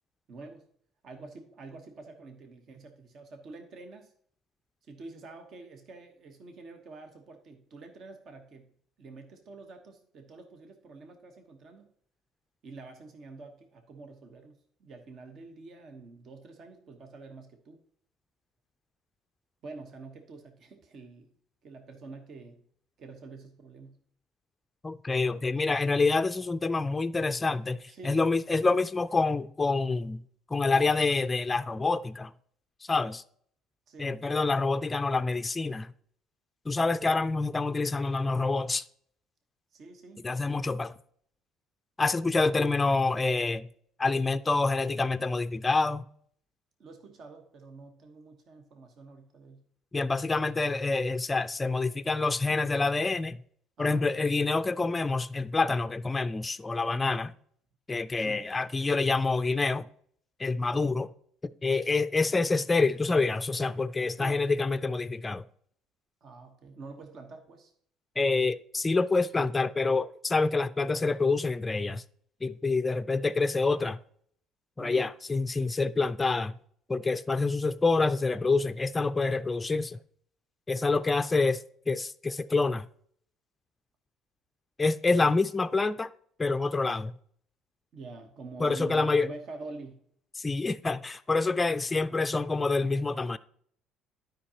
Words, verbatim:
nuevos. Algo así, algo así pasa con la inteligencia artificial. O sea, tú la entrenas, si tú dices, ah, ok, es que es un ingeniero que va a dar soporte, tú la entrenas para que le metes todos los datos de todos los posibles problemas que vas encontrando y la vas enseñando a, que, a cómo resolverlos. Y al final del día, en dos, tres años, pues vas a ver más que tú. Bueno, o sea, no que tú, o sea, que, que, el, que la persona que, que resuelve esos problemas. Ok, ok. Mira, en realidad eso es un tema muy interesante. Es lo, Sí, mis- es lo mismo con, con, con el área de, de la robótica, ¿sabes? Eh, sí, Perdón, la robótica no, la medicina. Tú sabes que ahora mismo se están utilizando nanorobots sí, y sí. te hace mucho pa- ¿Has escuchado el término eh, alimento genéticamente modificado? Lo he escuchado, pero no tengo mucha información ahorita de ello. Bien, básicamente eh, se, se modifican los genes del A D N. Por ejemplo, el guineo que comemos, el plátano que comemos o la banana, que, que Sí, aquí yo le llamo guineo, el maduro, eh, eh, ese es estéril, tú sabías, o sea, porque está genéticamente modificado. ah, ok. No lo puedes plantar, pues. Eh, sí lo puedes plantar, pero sabes que las plantas se reproducen entre ellas y, y de repente crece otra por allá sin, sin ser plantada, porque esparcen sus esporas y se reproducen. Esta no puede reproducirse. Esa lo que hace es que, es- que se clona. Es, es la misma planta, pero en otro lado. Ya, Por como eso que la mi mayor, oveja Dolly. sí, por eso que siempre son como del mismo tamaño.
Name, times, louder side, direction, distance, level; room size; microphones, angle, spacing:
voice 1, 0.3-0.7 1.0-4.1 4.9-8.7 9.0-11.9 12.6-17.8 19.6-21.3 21.6-22.6 23.0-24.0 27.9-28.3 33.9-34.3 39.7-40.7 46.8-49.6 53.8-54.1 58.1-58.4 60.6-60.9 64.2-64.5 66.2-67.7 74.8-75.1 87.9-90.1, right 3 dB, 55° right, 1.1 m, -47 dB
voice 2, 24.8-30.2 30.5-32.3 32.8-33.2 34.0-35.9 36.7-38.8 40.2-40.9 42.0-43.7 44.0-46.0 49.9-53.4 53.8-57.3 57.9-59.9 60.4-61.1 61.6-65.4 68.2-72.0 72.4-74.0 74.8-76.6 76.9-80.0 80.7-82.9 84.8-86.1 86.4-87.1 88.6-89.3 90.4-93.4, left 3 dB, 20° left, 0.4 m, -27 dB
12.0 x 5.2 x 2.8 m
hypercardioid pair, 60°, 0 cm